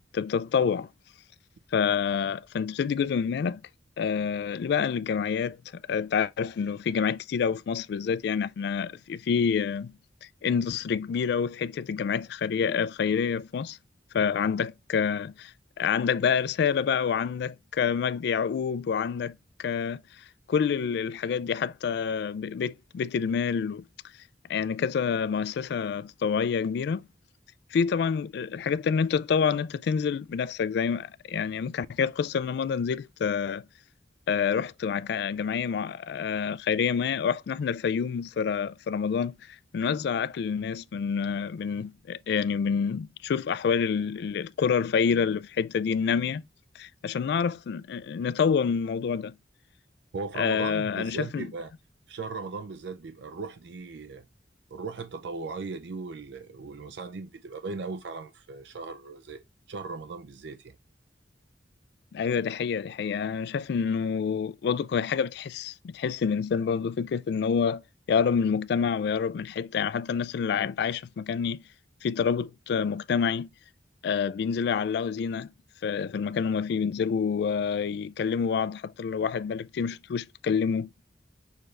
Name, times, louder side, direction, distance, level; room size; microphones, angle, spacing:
voice 1, 0.1-0.9 1.7-3.6 4.0-5.6 5.9-9.9 10.4-13.8 14.1-15.5 15.8-20.0 20.5-23.8 24.5-27.0 27.7-33.7 34.3-39.3 39.7-46.4 46.8-49.3 50.4-51.5 62.1-67.8 68.1-71.6 72.0-73.5 74.0-75.5 75.8-80.9, left 6 dB, 65° left, 0.3 m, -27 dB
voice 2, 50.1-51.7 52.1-54.2 54.7-59.4 59.7-60.8, right 4 dB, 75° right, 0.5 m, -38 dB
6.4 x 3.2 x 2.5 m
head